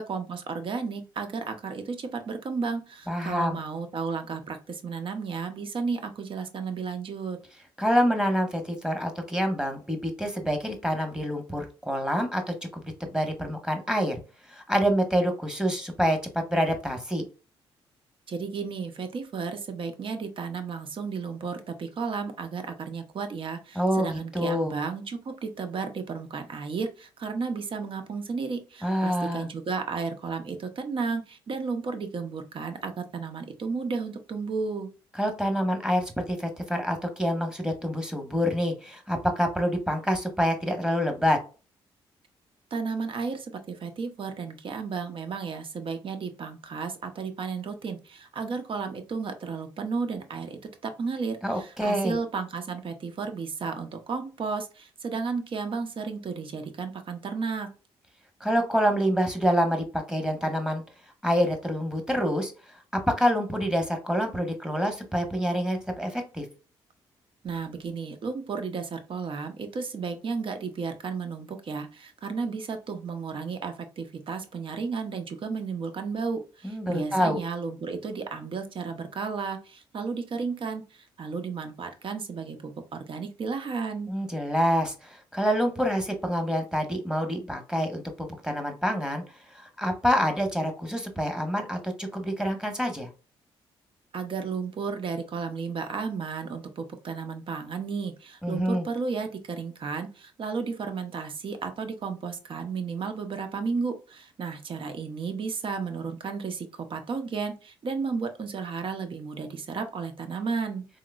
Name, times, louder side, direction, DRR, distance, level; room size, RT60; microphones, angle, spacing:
voice 1, 0.0-7.4 18.3-34.9 42.7-57.7 67.4-84.1 94.1-110.9, right 5 dB, 55° right, 7 dB, 0.8 m, -33 dB
voice 2, 3.1-3.6 7.8-14.1 14.5-17.2 23.7-24.7 28.8-29.5 35.2-41.4 51.4-52.2 58.4-60.8 61.2-66.5 76.6-77.4 84.1-89.2 89.5-93.1 98.4-98.8, equal, 5° right, 5 dB, 1.1 m, -27 dB
3.6 x 3.1 x 2.2 m, 0.33 s
supercardioid pair, 55°, 11 cm